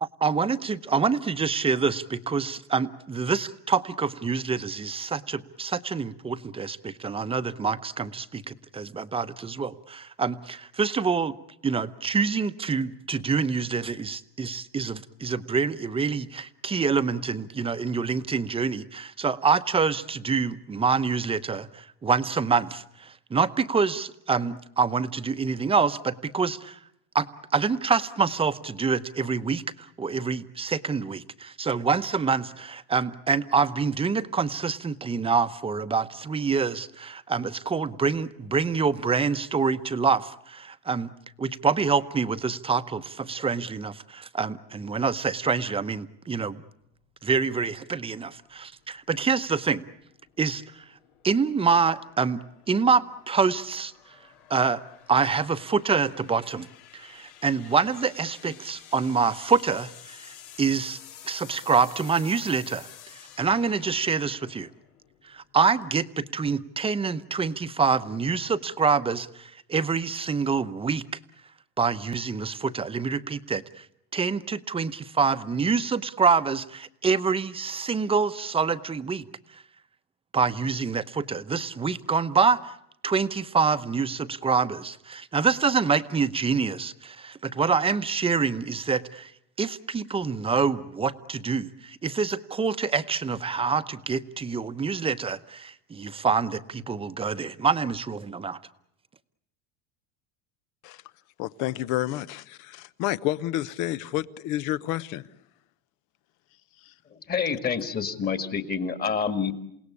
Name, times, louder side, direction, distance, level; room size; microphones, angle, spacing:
voice 1, 0.0-11.3 11.6-26.8 27.1-27.3 27.5-41.1 41.4-46.6 47.2-49.8 50.4-50.9 51.2-53.9 54.5-54.8 55.1-56.7 56.9-61.0 61.2-62.9 63.4-64.7 65.2-71.0 71.8-73.9 74.1-79.3 79.5-79.6 80.3-82.7 83.0-89.3 89.6-98.6, right 5 dB, 15° right, 0.8 m, -26 dB
sound 1, 46.9-65.9, left 10 dB, 80° left, 2.4 m, -51 dB
voice 2, 101.4-105.3, left 14 dB, 60° left, 0.9 m, -29 dB
voice 3, 107.1-109.5, left 6 dB, 25° left, 2.0 m, -28 dB
28.5 x 17.5 x 8.4 m
supercardioid pair, 120°, 34 cm